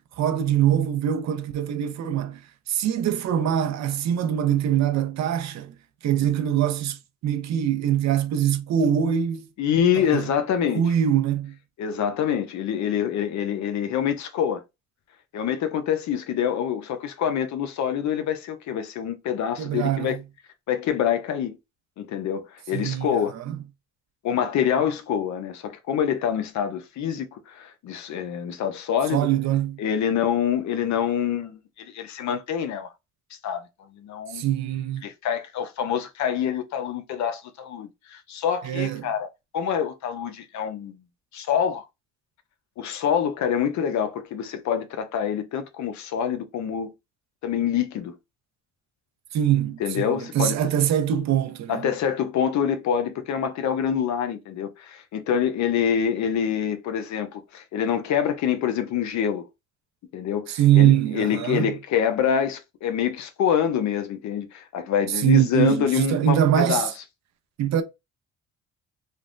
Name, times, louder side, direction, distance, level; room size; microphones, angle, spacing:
voice 1, 0.1-2.4 2.7-5.7 6.0-9.5 10.0-10.3 10.7-11.6 19.6-20.2 22.7-23.6 29.1-29.8 34.3-35.0 38.6-39.1 49.3-51.9 60.5-61.7 65.1-66.9 67.6-67.8, right 10 dB, 65° right, 0.5 m, -23 dB
voice 2, 9.6-10.8 11.8-14.6 15.3-20.2 20.7-21.6 22.0-23.3 24.2-29.3 29.8-32.9 33.4-33.6 33.9-34.4 35.0-39.3 39.5-41.0 41.3-41.8 42.8-46.9 47.4-48.2 49.8-50.6 51.7-59.5 60.1-66.9, left 8 dB, 70° left, 0.6 m, -26 dB
3.2 x 2.0 x 2.4 m
cardioid pair, 90°, 30 cm